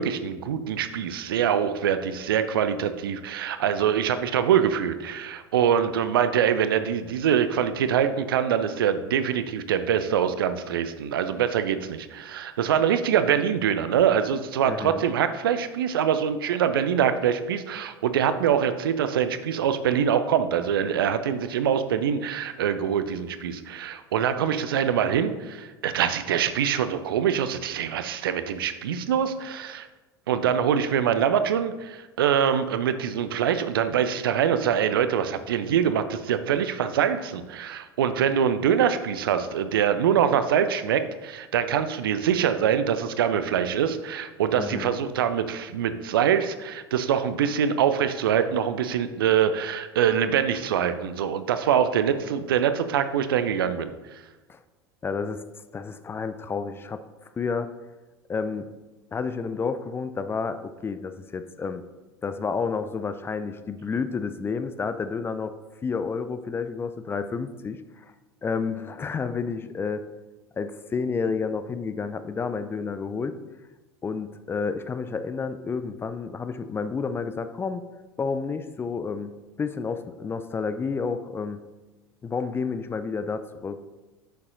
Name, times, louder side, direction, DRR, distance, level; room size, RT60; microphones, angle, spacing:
voice 1, 0.0-29.9 30.3-53.9, right 8 dB, 65° right, 11 dB, 0.5 m, -24 dB
voice 2, 14.7-15.0 44.6-44.9 54.5-54.6 55.0-55.4 55.7-57.0 57.4-57.7 58.3-58.7 59.1-61.8 62.2-65.5 65.8-68.1 68.4-70.0 70.6-73.4 74.0-77.8 78.2-79.3 79.6-81.6 82.2-83.8, left 5 dB, 20° left, 11 dB, 0.4 m, -30 dB
9.3 x 6.8 x 2.6 m, 1.2 s
figure-of-eight pair, 75°, 13 cm